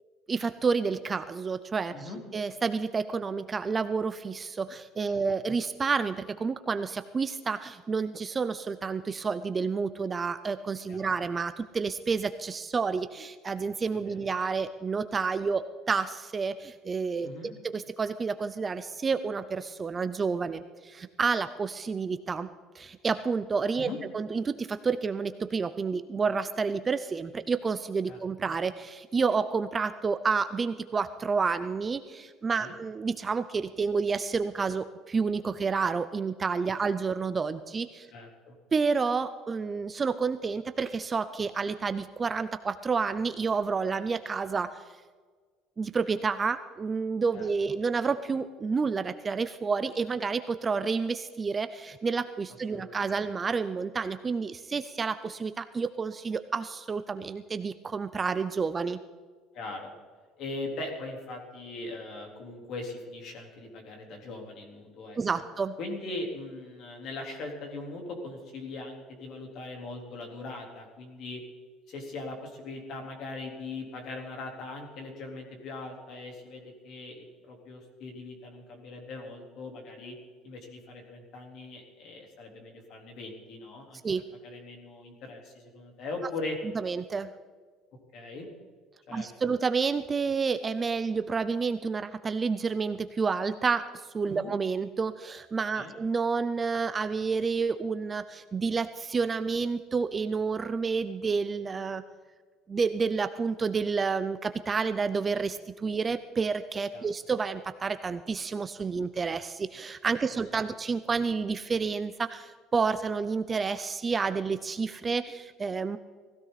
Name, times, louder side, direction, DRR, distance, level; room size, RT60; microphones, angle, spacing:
voice 1, 0.3-17.3 17.6-22.5 22.7-38.1 38.7-44.8 45.8-59.0 65.2-65.8 84.0-84.2 86.8-87.3 89.1-102.0 102.7-116.0, right 5 dB, 20° right, 11 dB, 0.5 m, -29 dB
voice 2, 17.2-17.5 23.8-24.0 28.1-28.2 32.6-32.8 38.1-38.5 47.3-47.5 52.7-52.8 59.5-59.9 60.4-65.4 65.8-71.4 71.9-80.2 80.4-84.0 84.4-86.6 88.1-88.5 89.1-89.3 94.3-94.5 95.7-95.9 106.9-107.1, left 2 dB, 45° left, 2 dB, 3.6 m, -40 dB
19.0 x 16.0 x 4.1 m, 1.5 s
cardioid pair, 175°, 0 cm